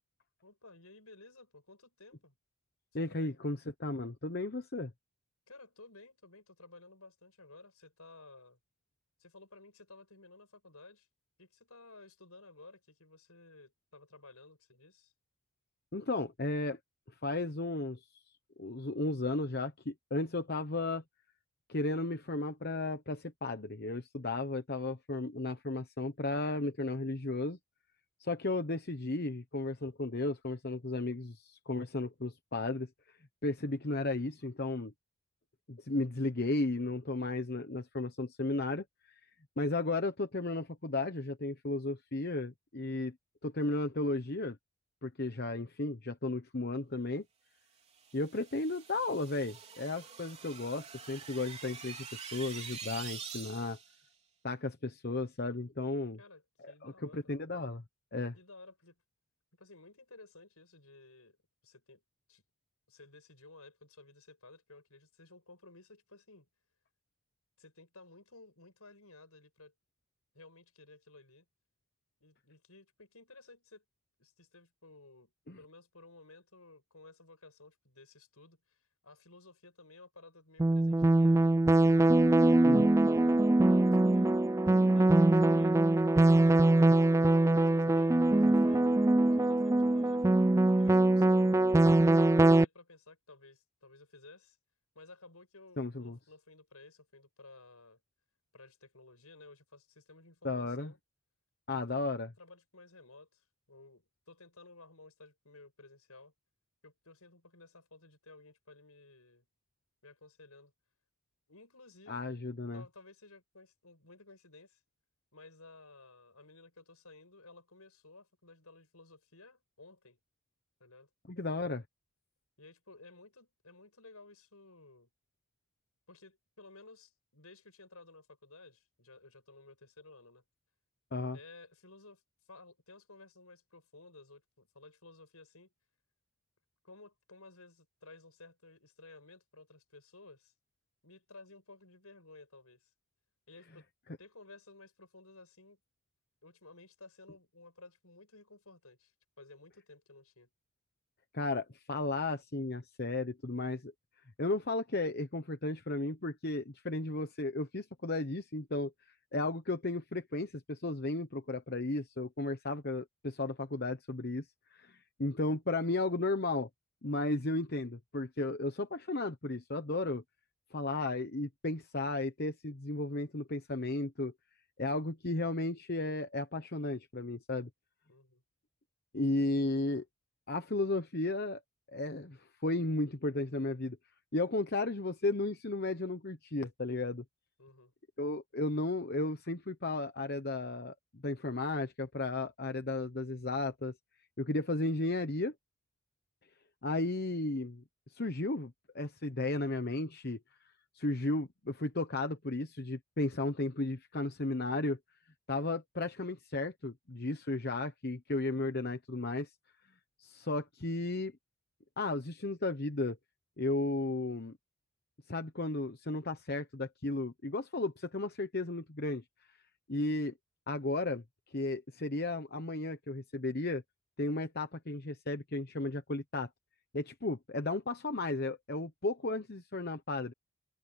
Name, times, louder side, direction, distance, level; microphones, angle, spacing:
voice 1, 0.4-2.4 2.9-3.4 5.5-8.6 9.2-11.1 11.4-15.1 28.2-28.5 33.6-33.7 56.2-57.3 58.3-59.0 59.6-61.4 61.6-62.0 62.3-62.4 62.9-66.5 67.6-69.7 70.3-71.5 72.2-73.8 74.2-75.3 75.6-81.6 83.7-84.4 84.9-87.2 87.5-88.9 89.3-91.8 92.4-94.6 94.9-98.0 98.5-101.0 101.7-102.0 102.4-106.3 106.8-109.5 110.0-110.7 111.5-112.5 112.7-114.8 115.3-120.2 120.8-121.1 122.6-125.1 126.1-130.4 131.3-132.2 132.5-135.7 136.8-140.5 141.0-142.9 143.5-143.9 144.2-145.8 146.4-150.5 178.1-178.4 187.6-187.9 229.2-229.5, left 3 dB, 90° left, 7.9 m, -56 dB
voice 2, 2.9-4.9 15.9-16.8 17.2-18.0 18.6-21.0 21.7-27.6 28.2-32.9 33.4-34.9 35.7-38.8 39.6-43.1 43.4-44.6 45.0-47.2 48.1-53.8 54.4-56.2 56.6-57.8 58.1-58.3 75.5-75.6 82.6-82.9 95.8-96.2 100.4-100.9 101.7-102.3 112.1-112.8 121.3-121.8 131.1-131.4 151.3-153.9 154.4-158.9 159.3-164.4 164.7-166.7 167.0-170.2 170.7-174.3 174.8-177.7 179.1-180.0 180.5-181.6 181.9-184.0 184.3-187.2 188.2-190.9 191.2-193.9 194.4-195.5 196.8-197.8 198.1-200.4 201.0-205.0 205.5-209.5 210.2-211.3 212.0-213.2 213.6-214.5 215.3-219.2 219.9-220.3 220.7-221.2 221.5-223.8 224.2-226.5 226.9-230.3, left 2 dB, 45° left, 1.0 m, -34 dB
sound 1, 48.0-54.0, right 6 dB, 30° right, 3.9 m, -46 dB
sound 2, 80.6-92.6, right 2 dB, 15° right, 0.3 m, -23 dB
head